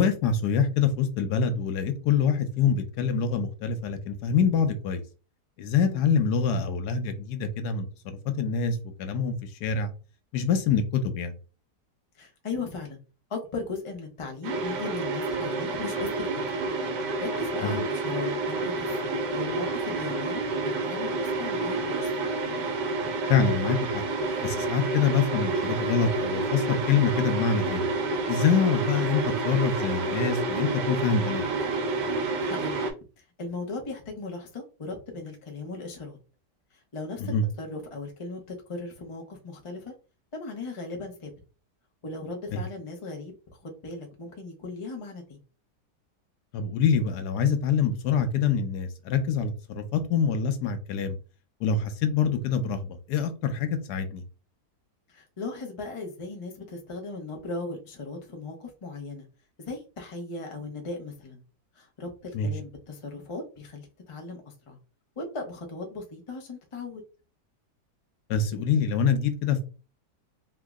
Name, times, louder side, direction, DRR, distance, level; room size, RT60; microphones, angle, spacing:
voice 1, 0.0-5.0 5.6-9.9 10.3-11.3 17.6-17.7 23.3-24.0 24.4-27.9 28.3-31.4 37.2-37.4 42.5-42.6 46.5-51.1 51.6-54.2 62.3-62.5 68.3-69.6, left 6 dB, 75° left, 8 dB, 1.2 m, -25 dB
voice 2, 12.2-13.0 13.3-16.4 17.0-22.1 32.4-32.9 33.2-36.2 36.9-37.3 37.6-38.4 38.7-39.9 40.3-41.3 42.0-43.3 43.6-45.4 55.1-59.3 59.6-61.4 61.8-64.8 65.2-67.0, left 3 dB, 40° left, 2 dB, 0.4 m, -37 dB
sound 1, 14.4-32.9, right 3 dB, 80° right, 1.4 m, -29 dB
3.6 x 2.0 x 3.5 m, 0.34 s
omnidirectional pair, 1.8 m